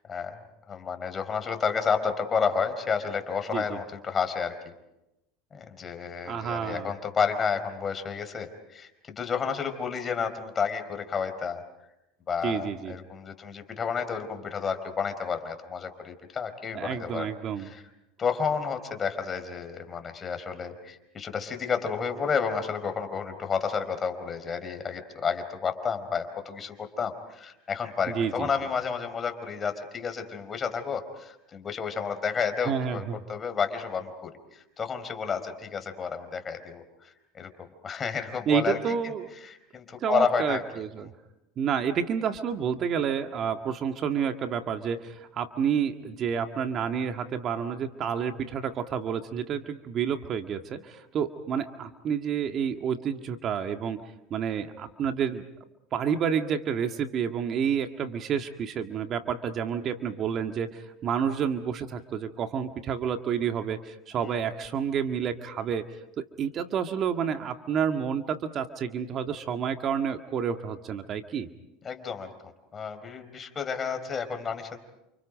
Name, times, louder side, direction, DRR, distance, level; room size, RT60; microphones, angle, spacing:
voice 1, 0.7-4.5 5.5-11.6 12.3-17.3 17.6-17.8 18.2-37.5 37.8-38.8 39.0-39.1 39.4-40.6 64.2-64.4 71.8-72.3 72.7-74.8, left 6 dB, 30° left, 7 dB, 4.5 m, -31 dB
voice 2, 6.3-6.9 12.4-13.0 16.7-17.7 28.1-28.5 32.7-33.2 38.5-39.3 40.0-41.1 41.6-54.0 54.3-55.4 55.9-65.8 66.2-71.5, right 7 dB, 45° right, 6 dB, 1.8 m, -29 dB
30.0 x 28.5 x 5.2 m, 0.90 s
hypercardioid pair, 95°, 0 cm